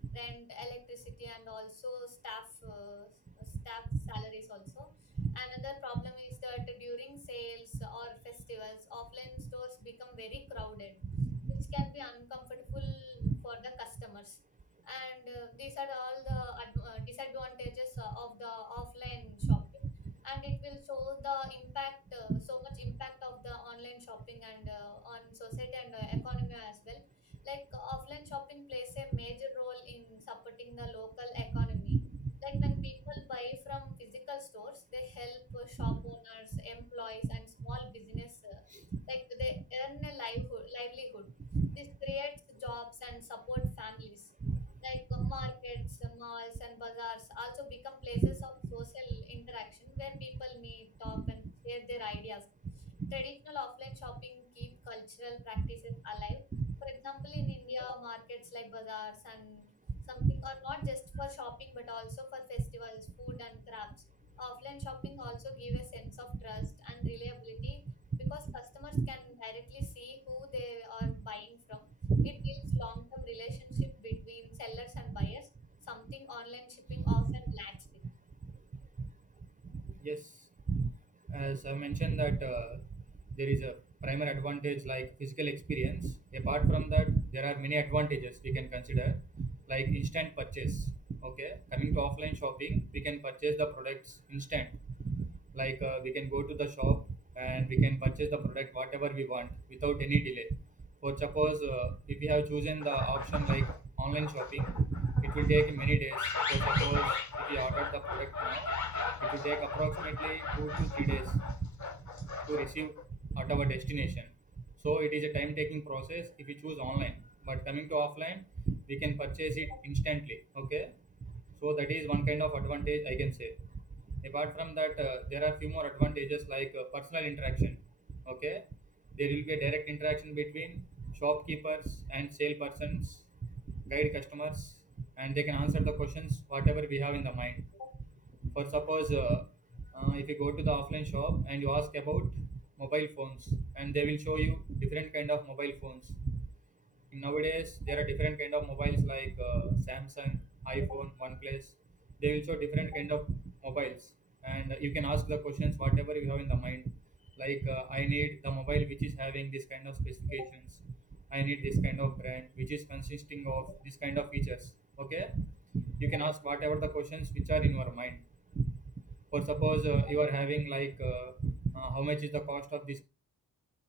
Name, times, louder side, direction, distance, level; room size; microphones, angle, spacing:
voice 1, 0.1-3.1 3.4-4.9 5.4-11.0 11.7-14.4 14.8-19.6 20.2-31.9 32.4-38.6 39.1-41.3 41.8-44.3 44.8-52.4 53.1-56.4 56.8-59.7 60.1-63.9 64.4-67.8 68.3-71.9 72.2-75.4 75.8-78.0 119.7-119.8 137.8-138.1 147.9-148.0 150.8-151.0 152.9-153.0 160.3-160.5 166.0-166.2, left 3 dB, 65° left, 2.5 m, -43 dB
voice 2, 11.0-11.6 12.8-12.9 13.2-13.4 16.3-16.4 19.4-19.6 20.5-20.6 22.3-22.4 26.1-26.5 31.5-32.2 32.5-32.9 35.8-36.0 36.5-36.6 38.7-39.0 40.4-40.5 41.5-41.8 44.4-44.6 45.2-45.3 51.0-51.3 53.0-53.1 55.6-55.7 56.7-56.8 57.3-57.5 59.9-60.3 63.3-63.4 65.7-65.8 66.6-66.7 67.0-67.1 67.6-67.7 68.2-68.3 68.9-69.1 71.0-71.1 72.1-72.8 73.5-73.8 75.1-75.3 76.9-77.6 79.0-79.1 79.6-79.7 80.0-80.3 80.7-80.9 81.3-82.8 83.4-83.8 84.0-90.9 91.2-94.7 95.0-95.3 95.5-97.0 97.4-100.6 101.0-108.7 109.2-111.4 112.5-113.0 113.3-114.3 114.8-120.9 121.6-123.5 124.1-127.7 128.3-128.6 129.1-133.2 133.9-134.7 135.2-137.6 138.6-139.4 139.9-146.4 147.1-150.4 150.6-151.7 152.2-153.4 153.6-154.1 154.4-156.8 157.4-160.4 161.3-164.7 165.0-165.5 165.9-168.2 168.6-168.7 169.3-173.0, right 4 dB, 20° right, 0.4 m, -33 dB
sound 1, 102.8-103.8 104.1-113.0, left 4 dB, 45° left, 0.8 m, -37 dB
10.5 x 4.3 x 4.0 m
wide cardioid pair, 120°, 40 cm